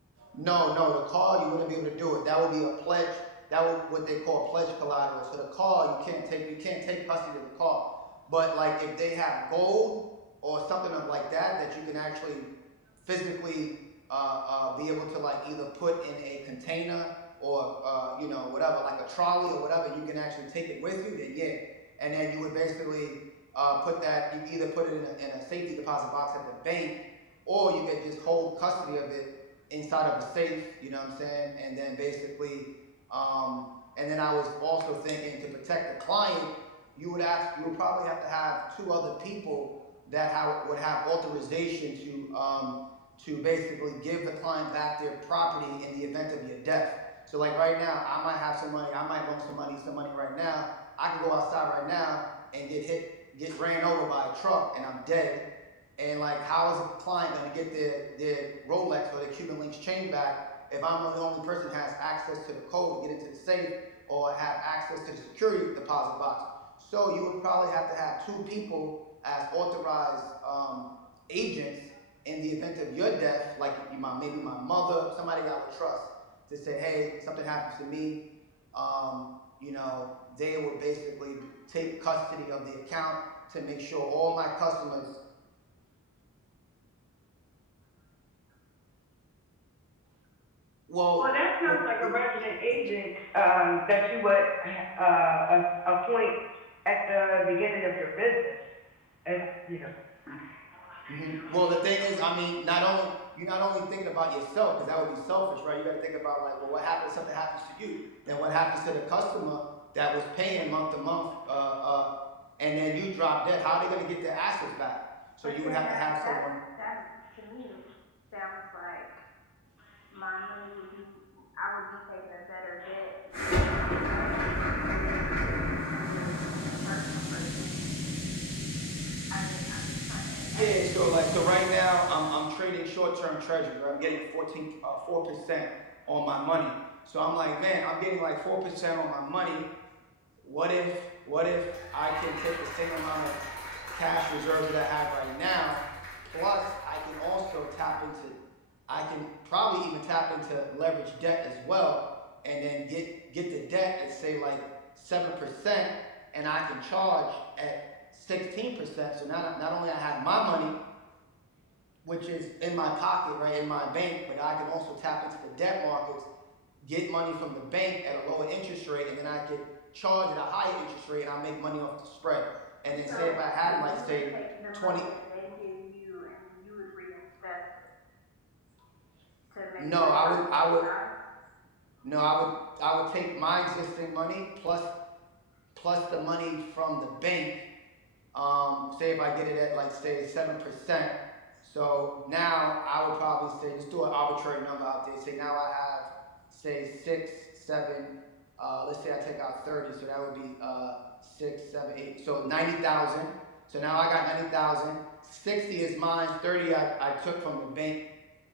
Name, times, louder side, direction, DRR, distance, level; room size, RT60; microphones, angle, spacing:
voice 1, 0.2-3.2 3.5-7.8 8.3-10.0 10.4-12.4 13.1-13.7 14.1-17.1 17.4-21.6 22.0-23.1 23.5-26.9 27.5-29.3 29.7-32.6 33.1-33.7 34.0-36.5 37.0-39.7 40.1-42.7 43.2-46.8 47.3-50.6 51.0-52.2 52.5-53.0 53.3-55.4 56.0-60.3 60.7-63.7 64.1-66.4 66.9-68.9 69.2-70.9 71.3-71.7 72.3-76.0 76.5-78.2 78.7-79.3 79.6-83.1 83.5-85.0 90.9-91.2 91.7-91.8 101.1-103.1 103.4-107.9 108.3-109.6 109.9-112.1 112.6-115.0 115.4-116.6 130.5-135.7 136.1-136.7 137.1-139.7 140.4-141.6 141.9-143.4 143.9-145.8 146.3-148.3 148.9-152.0 152.4-153.0 153.3-154.6 155.0-155.9 156.3-157.7 158.3-160.7 162.0-166.2 166.8-169.6 169.9-172.4 172.8-174.3 174.8-175.0 179.8-180.8 182.0-182.5 182.8-184.9 185.8-187.5 188.3-191.1 191.7-196.0 196.6-197.2 197.7-198.1 198.6-200.9 201.4-203.3 203.7-205.0 205.3-207.9, right 2 dB, 65° right, 2 dB, 0.4 m, -30 dB
voice 2, 91.2-96.4 96.9-98.6 99.3-99.9 100.3-101.5, left 1 dB, 5° right, -5 dB, 0.4 m, -27 dB
voice 3, 115.4-116.5 116.8-117.9 118.3-119.2 120.1-123.7 124.0-124.5 124.8-125.4 125.9-126.4 126.7-127.8 129.3-130.9 172.9-177.9 179.5-181.1, left 2 dB, 80° left, -1 dB, 0.5 m, -39 dB
trueno y lluvia, 123.3-132.4, left 1 dB, 25° left, 0.7 m, -32 dB
sound 1, 141.4-148.1, equal, 55° left, 1.2 m, -41 dB
2.1 x 2.1 x 3.5 m, 1.1 s
head